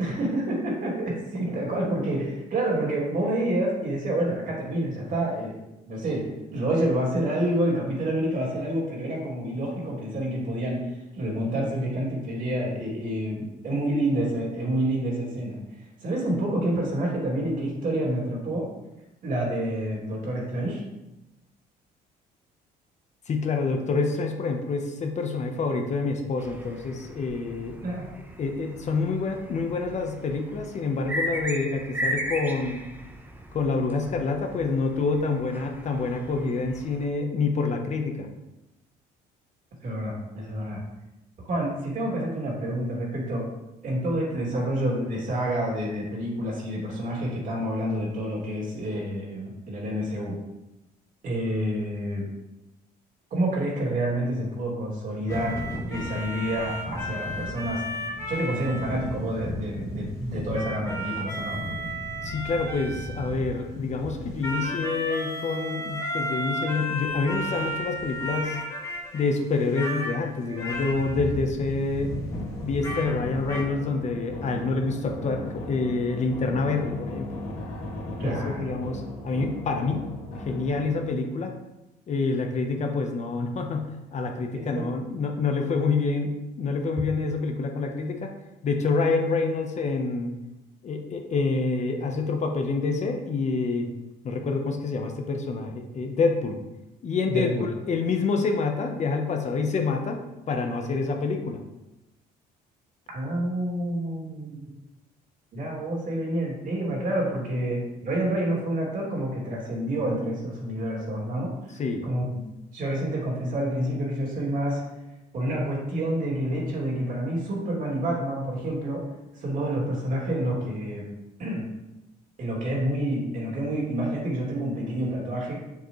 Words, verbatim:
Sí, tal cual, porque, claro, porque vos veías y decías, bueno, acá termina, ya está. eh, no sé, Roger va a hacer algo, el Capitán América va a hacer algo, pero era como ilógico pensar en que podían remontar semejante pelea. eh, eh, es muy linda esa, es muy linda esa escena. ¿Sabes un poco qué personaje también y qué historia me atrapó? La de Doctor Strange. Sí, claro, Doctor Strange, por ejemplo, es el personaje favorito de mi esposa, entonces eh, eh, eh, son muy buenas, muy buenas las películas, sin embargo, la de la que sale con, con la Bruja Escarlata, pues no tuvo tan buena, tan buena acogida en cine ni por la crítica. Es verdad, es verdad. Juan, si tengo que hacerte una pregunta respecto en todo este desarrollo de saga, de, de películas y de personajes que estamos hablando de todo lo que es eh, el M C U, eh, ¿cómo crees que realmente se pudo consolidar esa idea hacia las personas? Yo te considero un fanático vos de, de- de- de toda esa gama de películas, ¿o no? Sí, claro, pues a ver, digamos que yo inicié con, pues yo inicié, yo- a mí me gustan mucho las películas de superhéroes desde antes, digamos, yo del D C vi este de Ryan Reynolds donde a él no le gustó actuar, eh, Linterna Verde, por ejemplo. Entonces, Ya. digamos, a mí, para mí, genial esa película. Eh, la crítica, pues no, no, a la crítica no, no, no le fue muy bien, no le fue muy bien esa película con la crítica. De hecho, Ryan Reynolds en, eh, eh, eh, hace otro papel en D C y eh, no recuerdo cómo es que se llama este personaje, eh, Deadpool. Y en Deadpool. Deadpool él mismo se mata, viaja al pasado y se mata para no hacer esa película. Ah, ya vos ahí venía el tema, claro, porque Ryan Reynolds fue un actor como que trascendió entre esos universos, ¿no? Sí, Como yo recién te confesaba al principio que yo soy más por una cuestión de que el hecho de que para mí Superman y Batman, por ejemplo, son dos de los personajes en los que, en lo que es muy, en lo que es muy, imagínate que yo tengo un pequeño tatuaje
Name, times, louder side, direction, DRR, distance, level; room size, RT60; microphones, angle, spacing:
voice 1, 0.0-18.7 19.2-20.8 27.8-28.1 39.8-40.8 41.4-43.5 43.8-50.4 51.2-52.3 53.3-55.6 55.9-57.8 58.3-61.6 78.2-78.7 84.5-84.9 97.3-97.7 103.1-104.7 105.5-112.4 112.7-114.8 115.3-119.1 119.3-121.1 121.4-121.7 122.4-125.6, right 1 dB, 50° right, -2 dB, 2.7 m, -28 dB
voice 2, 23.3-27.8 28.4-32.8 33.5-38.3 62.2-68.6 69.1-72.1 72.6-77.3 78.2-80.0 80.4-81.5 82.1-88.3 88.6-90.3 90.8-93.9 94.2-96.6 97.0-100.2 100.5-101.6 111.8-112.1, left 4 dB, 45° left, 4 dB, 1.0 m, -27 dB
sound 1, 26.4-37.1, equal, 10° right, 0.9 m, -37 dB
sound 2, 55.3-69.3 69.7-73.6, equal, 20° left, 1.6 m, -33 dB
sound 3, 72.0-81.1, left 2 dB, 70° left, 2.3 m, -38 dB
7.1 x 6.7 x 3.2 m, 0.98 s
cardioid pair, 110°, 17 cm